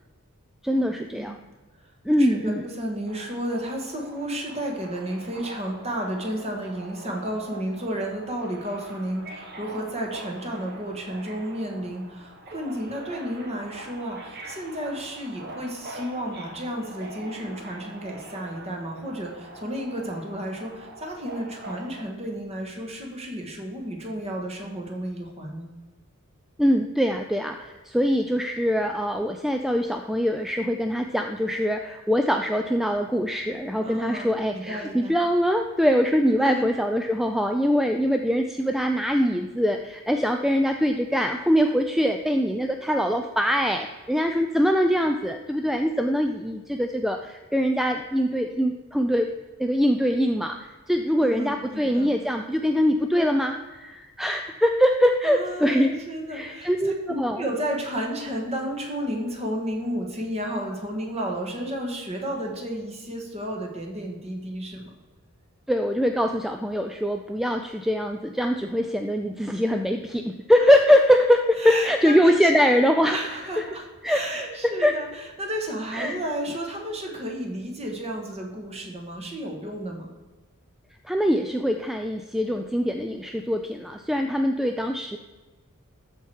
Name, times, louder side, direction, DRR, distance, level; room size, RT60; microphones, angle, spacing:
voice 1, 0.6-1.3 2.1-2.7 26.6-49.3 49.6-55.9 56.3-57.4 65.7-73.2 73.6-73.7 74.0-74.9 75.9-76.1 81.0-85.2, equal, ahead, 4 dB, 0.3 m, -23 dB
voice 2, 2.2-25.7 33.8-35.1 36.4-36.7 51.2-52.1 55.2-64.9 71.6-72.3 73.1-80.1, equal, 30° right, 1 dB, 1.6 m, -32 dB
Subway metro underground, 3.1-22.0, right 1 dB, 50° right, 1.3 m, -43 dB
12.5 x 4.5 x 4.6 m, 1.3 s
head